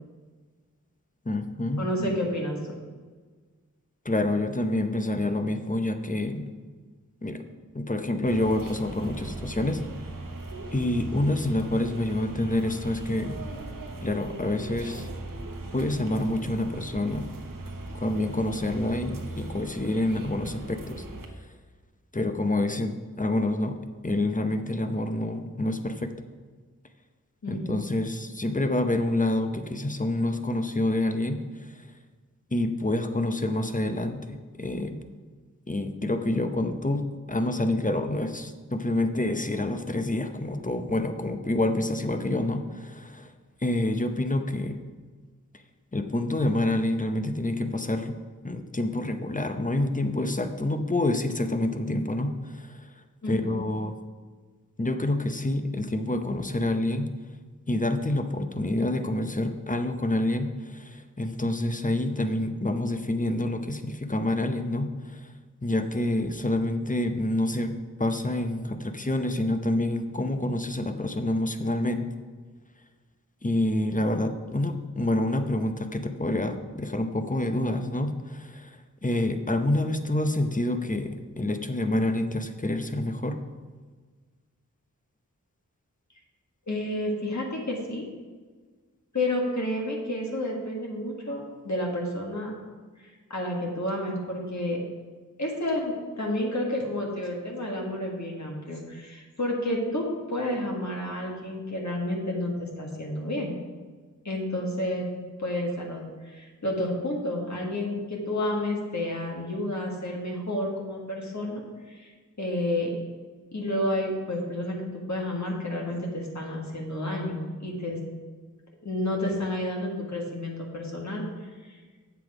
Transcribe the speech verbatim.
O no sé qué opinas tú. Claro, yo también pensaría lo mismo, ya que, mira, por ejemplo, yo he pasado por muchas situaciones y una de las cuales me llevó a entender esto es que, claro, a veces puedes amar mucho a una persona, cambio conocerla y, y coincidir en algunos aspectos, pero como dicen algunos, no, el, realmente el amor no, no es perfecto. Ujú. Entonces, siempre va a haber un lado que quizás aún no has conocido de alguien y puedas conocer más adelante. Eh, y creo que yo, cuando tú amas a alguien, claro, no es simplemente decir a los tres días, como tú, bueno, como igual piensas igual que yo, ¿no? Eh, yo opino que el punto de amar a alguien realmente tiene que pasar un tiempo regular, no hay un tiempo exacto, no puedo decir exactamente un tiempo, ¿no? Ujú. Pero yo creo que sí, el tiempo de conocer a alguien y darte la oportunidad de comenzar algo con alguien, entonces ahí también vamos definiendo lo que significa amar a alguien, ¿no? Ya que solamente no se pasa en atracciones, sino también en cómo conoces a la persona emocionalmente. Y la verdad, una, bueno, una pregunta que te podría dejar un poco de dudas, ¿no? Eh, ¿alguna vez tú has sentido que el hecho de amar a alguien te hace querer ser mejor? Eh, fíjate que sí, pero créeme que eso depende mucho de la persona a la que tú ames, porque este también creo que, como te digo, el tema del amor es bien amplio, porque tú puedes amar a alguien que realmente no te está haciendo bien. Entonces, pueden estar los, los dos puntos. Alguien que tú ames te ayuda a ser mejor como persona, eh, y luego hay pues personas que tú puedes amar que realmente te están haciendo daño y te, no te están ayudando en tu crecimiento personal.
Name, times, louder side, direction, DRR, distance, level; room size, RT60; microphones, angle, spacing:
voice 1, 1.3-2.2 4.0-6.4 7.2-7.4 7.7-9.8 10.7-13.4 14.0-15.1 15.7-17.3 17.9-21.0 22.1-23.8 24.0-26.1 27.5-31.9 32.5-35.0 35.7-43.3 43.6-44.8 45.9-48.2 48.4-52.9 53.3-54.0 54.8-57.1 57.7-65.3 65.6-72.1 73.4-83.4, left 1 dB, 25° left, 7 dB, 0.7 m, -27 dB
voice 2, 1.8-2.6 27.4-27.8 53.2-53.6 86.7-88.0 89.1-92.5 93.0-94.8 95.4-103.5 104.2-105.1 105.4-113.0 113.5-118.0 118.8-121.8, left 1 dB, 60° left, -1 dB, 1.7 m, -30 dB
sound 1, 8.3-21.3, right 2 dB, 80° right, 1.0 m, -39 dB
8.0 x 6.9 x 4.9 m, 1.4 s
wide cardioid pair, 55°, 33 cm